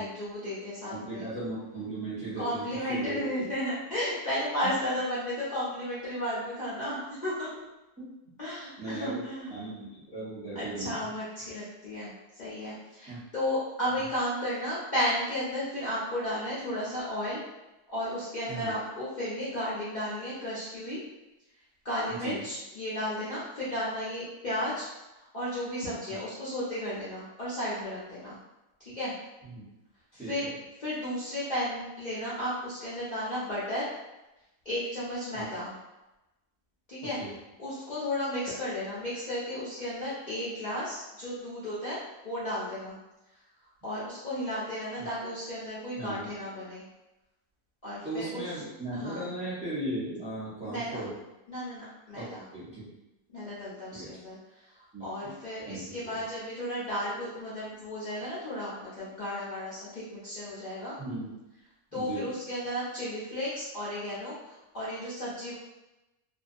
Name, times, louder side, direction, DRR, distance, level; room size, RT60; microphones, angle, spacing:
voice 1, 0.0-1.3 2.4-7.5 8.4-9.5 10.5-12.1 12.4-17.4 17.9-21.0 21.8-24.9 25.3-28.4 28.9-29.1 30.1-30.5 30.8-33.9 34.6-35.8 36.9-37.2 37.6-42.0 42.2-43.0 43.8-46.8 47.8-48.5 48.9-49.3 50.6-51.1 51.5-52.4 53.3-54.4 54.7-60.9 61.9-65.5, left 1 dB, 65° left, -10 dB, 0.4 m, -34 dB
voice 2, 0.9-3.5 4.6-4.7 8.8-9.2 9.5-11.1 13.1-13.2 18.5-18.7 22.1-22.4 26.1-26.2 29.4-29.7 30.2-30.5 35.3-35.5 37.2-37.3 46.0-46.2 48.0-51.1 52.1-52.3 52.5-52.9 53.9-54.1 54.9-55.3 55.6-56.2 61.0-61.3 61.9-62.3, right 2 dB, 5° right, -9 dB, 0.5 m, -37 dB
2.6 x 2.2 x 2.6 m, 1.0 s
omnidirectional pair, 1.7 m